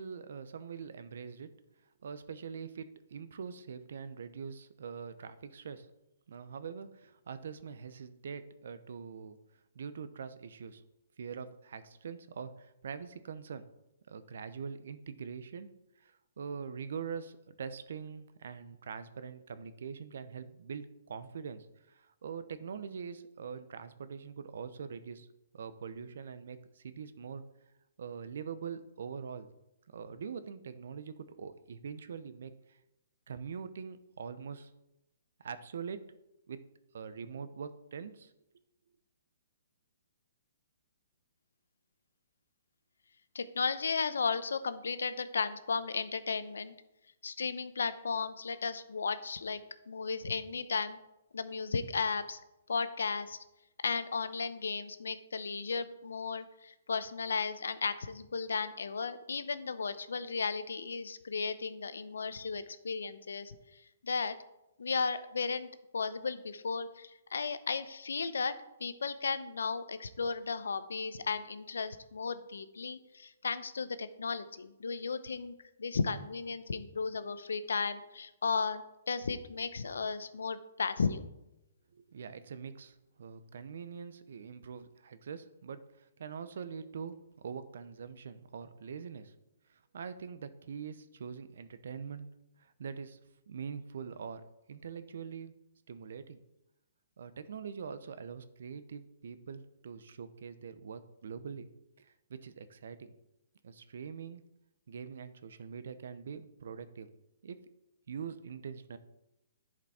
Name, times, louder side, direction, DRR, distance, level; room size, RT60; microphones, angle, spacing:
voice 1, 0.0-1.5 2.0-5.9 6.3-9.4 9.7-10.8 11.2-13.7 14.1-15.7 16.0-25.3 25.5-27.4 28.0-29.5 29.9-32.8 33.3-34.7 35.4-36.0 36.5-36.6 36.9-38.3 81.9-89.3 89.9-92.3 92.6-93.2 93.5-95.5 95.9-96.4 97.2-101.7 102.0-103.1 103.6-104.4 104.9-107.1 107.4-107.6 108.1-109.0, right 6 dB, 70° right, 13 dB, 0.7 m, -43 dB
voice 2, 43.3-46.7 47.2-49.6 49.9-51.0 51.3-52.4 52.7-53.4 53.8-63.5 64.0-64.3 64.8-65.7 65.9-68.5 68.8-81.3, left 5 dB, 90° left, 13 dB, 0.7 m, -35 dB
11.0 x 5.1 x 4.3 m, 0.91 s
hypercardioid pair, 155°, 0 cm